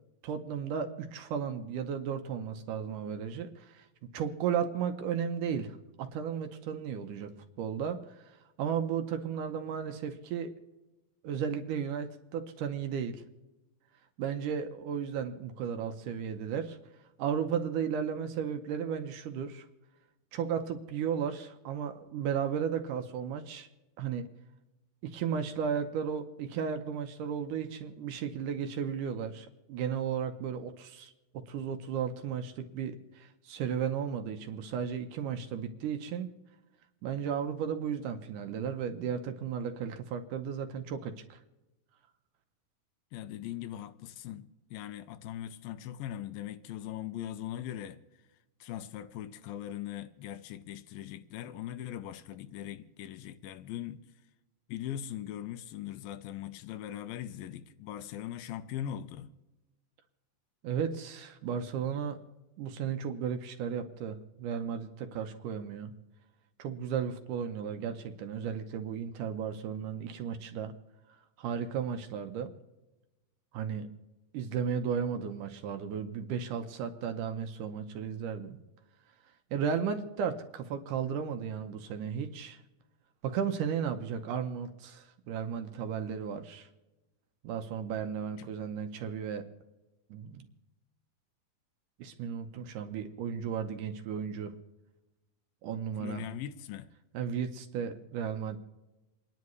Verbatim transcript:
Tottenham'da üç falan ya da dört olması lazım averajı. Şimdi çok gol atmak önemli değil. Atanın ve tutanın iyi olacak futbolda. Ama bu takımlarda maalesef ki özellikle United'da tutan iyi değil. Bence o yüzden bu kadar alt seviyedeler. Avrupa'da da ilerleme sebepleri bence şudur. Çok atıp yiyorlar ama berabere de kalsa o maç hani iki maçlı ayaklar o iki ayaklı maçlar olduğu için bir şekilde geçebiliyorlar. Genel olarak böyle otuz otuz otuz altı maçlık bir serüven olmadığı için bu sadece iki maçta bittiği için bence Avrupa'da bu yüzden finaldeler ve diğer takımlarla kalite farkları da zaten çok açık. Ya dediğin gibi haklısın. Yani atan ve tutan çok önemli. Demek ki o zaman bu yaz ona göre transfer politikalarını gerçekleştirecekler. Ona göre başka liglere gelecekler. Dün biliyorsun görmüşsündür zaten maçı da beraber izledik. Barcelona şampiyon oldu. Evet, Barcelona bu sene çok garip işler yaptı. Real Madrid'de karşı koyamıyor. Çok güzel bir futbol oynuyorlar gerçekten. Özellikle bu Inter Barcelona'nın iki maçı da harika maçlardı. Hani izlemeye doyamadığım maçlardı. Böyle bir beş altı saat daha devam etse o maçları izlerdim. Ya Real Madrid de artık kafa kaldıramadı yani bu sene hiç. Bakalım seneye ne yapacak? Arnold, Real Madrid haberleri var. Daha sonra Bayern Leverkusen'den Xavi ve ismini unuttum şu an. Bir oyuncu vardı, genç bir oyuncu. On numara. Florian Wirtz mi? Yani Wirtz de Real Madrid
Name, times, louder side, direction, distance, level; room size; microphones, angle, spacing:
voice 1, 0.2-3.9 4.1-7.3 7.6-10.5 11.2-13.2 14.2-16.8 17.2-19.7 20.3-23.7 24.0-24.2 25.0-31.1 31.5-36.3 37.0-41.4 60.6-62.2 62.6-65.9 66.6-70.7 71.4-72.5 73.5-73.9 74.3-78.6 79.5-82.6 83.2-86.7 87.4-89.5 90.1-90.5 92.0-94.5 95.6-96.2 97.1-98.6, right 7 dB, 70° right, 2.2 m, -34 dB
voice 2, 43.1-44.5 44.7-48.0 48.6-54.0 54.7-59.3 88.4-88.5 96.0-96.9, left 11 dB, 90° left, 2.5 m, -40 dB
28.5 x 10.5 x 3.1 m
omnidirectional pair, 4.1 m